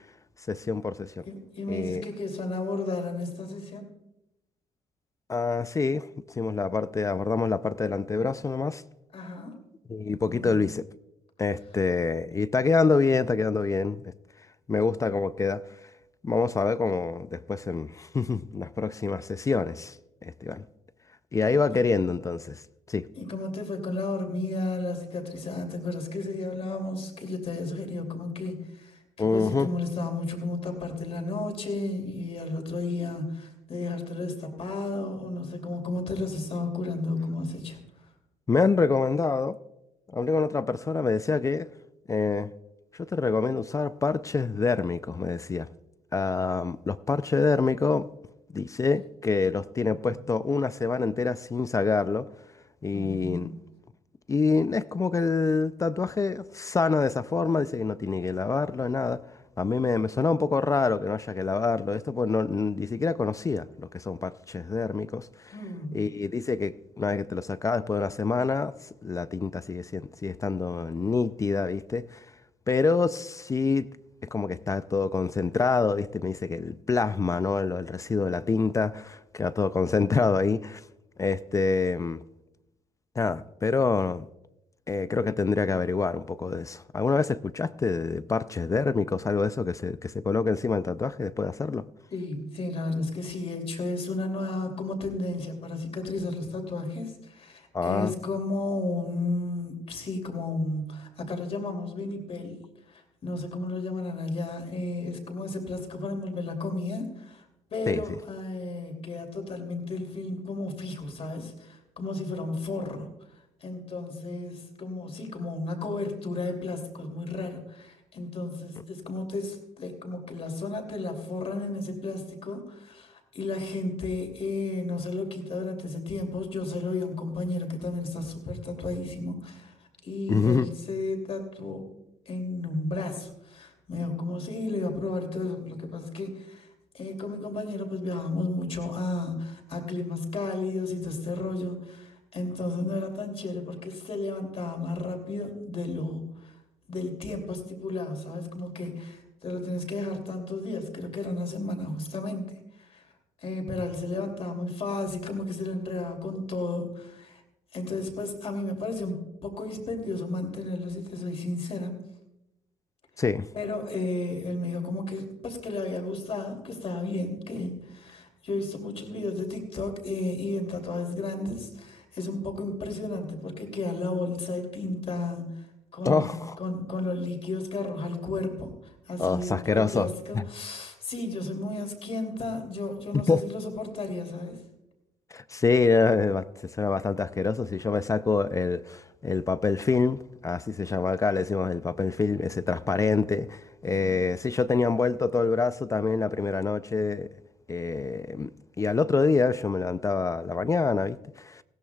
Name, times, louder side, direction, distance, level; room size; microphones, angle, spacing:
voice 1, 0.5-1.2 1.7-2.0 5.3-6.1 6.4-8.8 9.9-10.8 11.4-14.0 14.7-15.6 16.2-20.0 20.2-20.6 21.3-22.6 22.9-23.1 29.2-29.7 38.5-39.6 40.1-41.7 42.1-42.5 42.9-45.7 46.1-48.1 48.5-52.3 52.8-53.5 54.3-59.2 59.6-65.5 65.9-68.7 69.0-72.3 72.7-73.9 74.2-80.8 81.2-82.2 83.2-84.3 84.9-91.8 97.7-98.1 107.9-108.2 130.3-130.7 163.2-163.5 176.0-176.5 179.2-180.5 183.1-183.4 185.3-197.3 197.7-198.5 198.8-201.6, left 4 dB, 25° left, 0.4 m, -26 dB
voice 2, 1.2-3.9 9.1-9.6 10.2-10.5 21.7-21.8 23.2-37.8 52.9-53.5 65.5-66.0 92.1-102.6 102.9-107.4 107.7-113.1 113.6-129.7 130.0-131.9 132.3-136.7 136.9-146.5 146.9-153.1 153.4-157.4 157.7-162.0 163.5-175.7 175.9-184.6 193.8-194.2, left 2 dB, 45° left, 2.9 m, -33 dB
19.5 x 16.0 x 2.4 m
cardioid pair, 110°, 14 cm